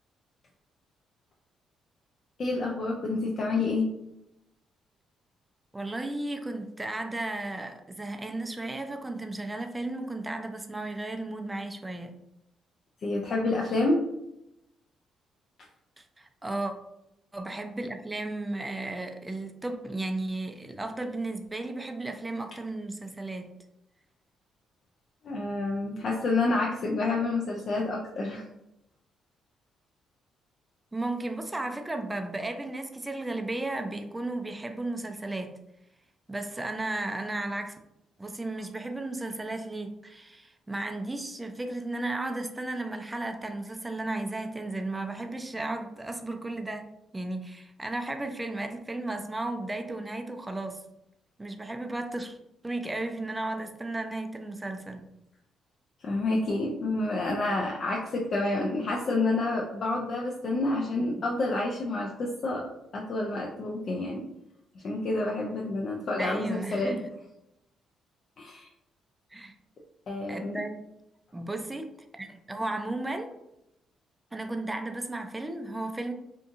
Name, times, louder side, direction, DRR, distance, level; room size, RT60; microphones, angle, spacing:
voice 1, 2.4-3.9 13.0-14.0 25.2-28.4 56.0-64.3 64.8-66.9 68.4-68.7 70.1-70.6, left 2 dB, 50° left, -2 dB, 0.4 m, -28 dB
voice 2, 5.7-12.2 16.0-16.7 17.3-23.5 30.9-35.5 36.3-37.8 38.2-50.8 51.4-52.4 52.6-55.1 61.0-61.2 66.2-67.0 69.3-69.5 70.3-70.8 71.3-71.9 72.2-73.3 74.3-76.1, right 2 dB, 15° right, 6 dB, 0.4 m, -34 dB
2.7 x 2.5 x 2.5 m, 0.86 s
cardioid pair, 90°, 0 cm